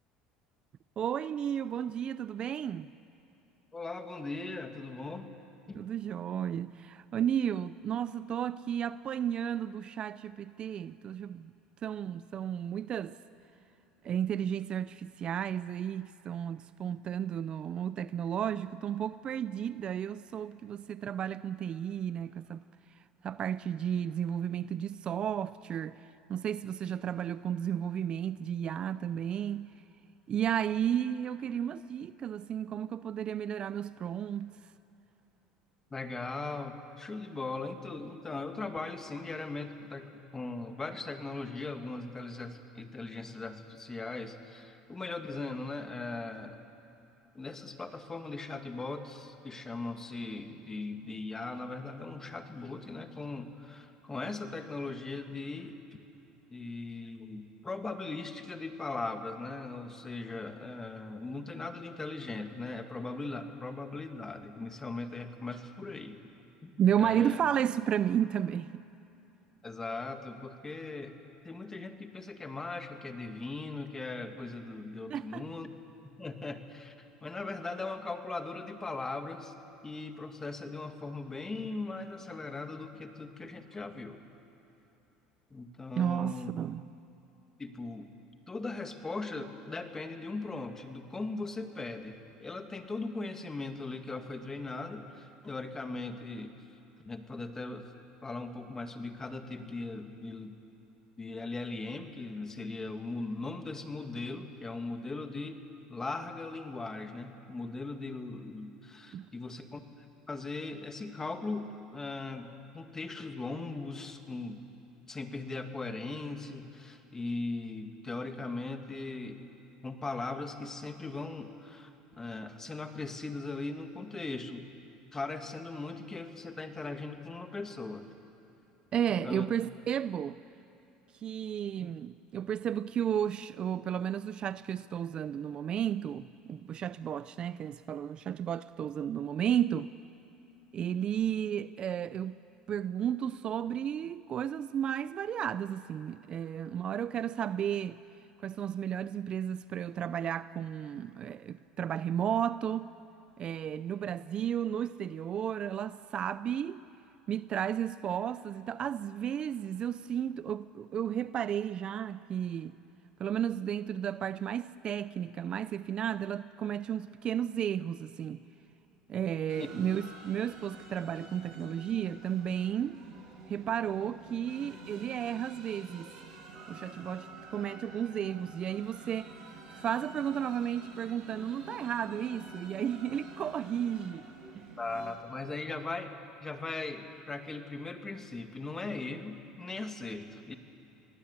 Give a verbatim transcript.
Oi, Nil, bom dia, tudo bem? Olá, bom dia, tudo bom? Tudo jóia. Ô, Nil, nossa, tô aqui apanhando do chat G P T. Tô- São, são muitas é, inteligências artificiais aí que estão despontando no mundo tecnológico. Tô um pouco perdida. Eu soube que você trabalha com T I, né, com essa, essa parte de desenvolvimento de software. Não sei se você já trabalhou com desenvolvimento de I A também. E aí eu queria umas dicas, assim, como que eu poderia melhorar meus prompts. Legal, show de bola. Então, então, eu trabalho sim diariamente com, tec- com várias tecnologias, algumas inteligências, inteligências artificiais, ou melhor dizendo, né, é, nessas plataformas de chatbots que chamam-se de, de I A, na verdade é um chatbot, né, com, com essa tecnologia de, de probabilística de palavras, né, ou seja, é, não tem nada de inteligente, né, é probabilidade, probabilidade. Inicialmente a gente começa por aí. Meu marido fala isso pra mim também. Exato, porque tem muita gente que pensa que é mágica, que é divino, que é coisa do, de outro mundo. Mas na verdade é uma calculadora de palavras e processa de uma forma bem mais acelerada do que tudo que a gente já viu. Nossa, Então, tipo, toda resposta depende de um prompt, do como você pede. Ela tem todo o conhecimento ali que ela foi treinada. Teoricamente, a gente pode até falar um pouco mais sobre cada tipo de, de, de L L M, que seria o mo- nome desse modelo, que é um modelo de larga linguagem, né? Um modelo de que você consegue fazer esse cálculo ah, com textos longos, com, sem perder a coerência e, teoricamente, com palavras que sempre vão ah, sendo acrescidas ali no contexto, parecendo muito que você está interagindo com uma pessoa. é, eu Então, percebo que eu percebo que o, ch- o- pelo menos o chat que eu estou usando no momento, o chatbot, né, que você falou, o chatbot que eu estou usando no momento, ele, é, eu pergunto sobre coisas mais variadas, assim. É, uma hora eu quero saber quais são as melhores empresas para eu trabalhar com é, trabalho remoto, é, no Brasil, no exterior. Ela sabe, me traz respostas. Então, às vezes eu sinto, eu, eu reparei já que, pelo menos dentro da parte mais técnica, mais refinada, ela comete uns pequenos erros, assim. É, meu, es- meu esposo que trabalha com tecnologia também reparou que ele erra às vezes. O chatbot comete alguns erros. E aí você faz a pergunta novamente perguntando, não está errado isso? E aí ele corrige. Exato, mas aí já vai, já vai para aquele primeiro princípio, não é erro nem acerto.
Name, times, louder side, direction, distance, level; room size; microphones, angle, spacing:
voice 1, 1.0-2.9 5.7-11.5 11.8-13.2 14.0-22.6 23.2-26.0 26.3-29.7 30.3-34.5 66.8-68.8 75.1-75.4 86.0-86.9 109.1-109.3 128.9-130.4 131.2-139.9 140.7-142.4 142.7-148.0 148.4-152.9 153.4-156.8 157.3-162.7 163.2-168.4 169.1-173.0 173.5-176.1 176.7-179.3 179.7-184.3 184.5-184.7, right 9 dB, 40° right, 0.5 m, -33 dB
voice 2, 3.7-5.3 5.7-5.8 35.9-46.6 47.3-55.8 56.5-66.2 66.6-66.7 67.0-67.4 69.6-71.2 71.4-75.7 76.2-76.9 77.2-79.5 79.8-84.2 85.5-86.5 87.6-88.1 88.5-96.5 97.0-97.9 98.2-100.6 101.2-105.6 105.9-109.8 110.3-114.6 115.1-119.5 119.8-124.7 125.1-128.0 129.2-129.5 169.6-169.7 184.8-190.5, left 3 dB, 20° left, 1.9 m, -39 dB
sound 1, 169.5-185.1, right 2 dB, 85° right, 7.7 m, -49 dB
25.5 x 18.5 x 8.2 m
supercardioid pair, 105°, 2 cm